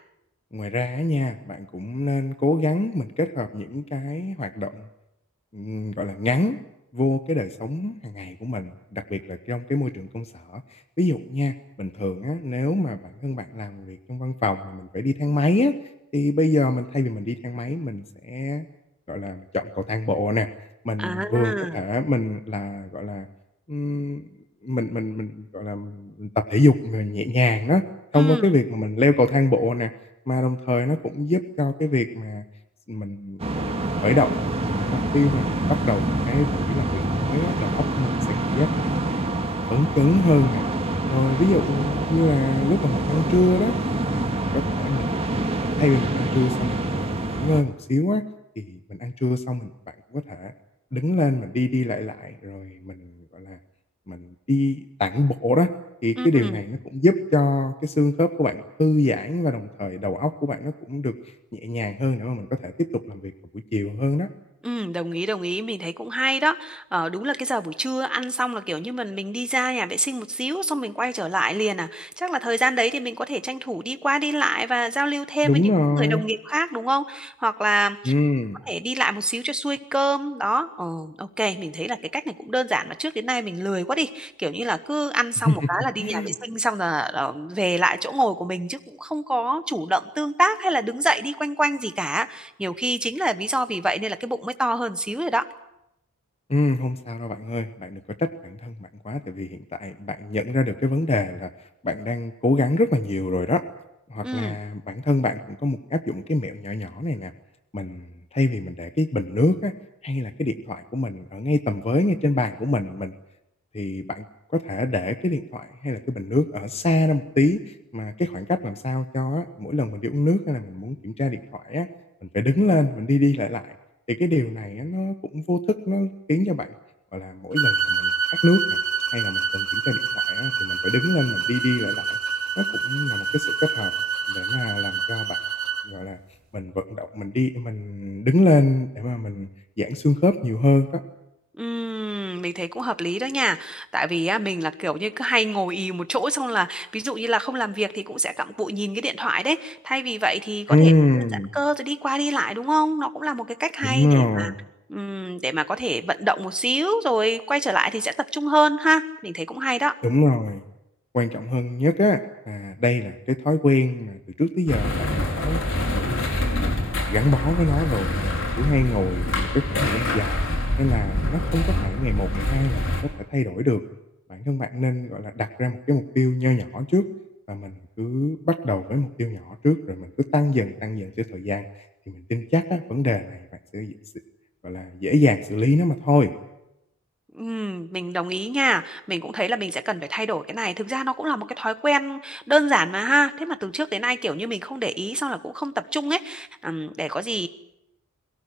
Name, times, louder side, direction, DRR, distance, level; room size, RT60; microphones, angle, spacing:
voice 1, 0.5-4.9 5.5-6.6 6.9-15.7 16.1-18.7 19.1-20.5 20.8-23.3 23.7-24.3 24.6-27.9 28.1-29.9 30.3-32.4 32.9-34.4 34.8-38.2 38.5-38.7 39.7-40.6 41.1-43.7 44.1-45.2 45.8-48.2 48.6-50.5 50.9-53.6 54.1-55.7 56.0-61.1 61.5-64.3 75.4-76.2 78.0-78.6 85.5-85.6 86.0-86.3 96.5-101.5 101.8-103.6 104.1-107.3 107.7-109.7 110.0-113.1 113.7-114.2 114.5-121.9 122.2-123.7 124.1-126.7 127.1-128.6 129.1-132.2 132.6-133.9 134.3-135.4 135.8-136.2 136.5-139.5 139.8-141.0 150.7-151.5 153.8-154.6 160.0-160.6 161.1-165.6 165.9-166.2 166.6-170.4 170.8-173.8 174.3-177.1 177.5-181.6 182.1-183.5 183.7-184.0 184.6-186.3, left 2 dB, 30° left, 11 dB, 0.9 m, -24 dB
voice 2, 21.0-21.8 28.1-28.5 56.2-56.6 64.6-78.1 78.7-95.5 104.2-104.6 141.6-150.9 151.5-154.5 154.9-159.9 187.3-197.5, right 1 dB, 5° right, 10 dB, 1.0 m, -25 dB
sound 1, 33.4-47.6, right 1 dB, 25° right, 1.9 m, -26 dB
sound 2, 127.6-135.9, right 5 dB, 90° right, 3.2 m, -26 dB
sound 3, 164.7-173.0, left 1 dB, 65° left, 4.2 m, -25 dB
22.0 x 17.5 x 9.9 m, 0.85 s
head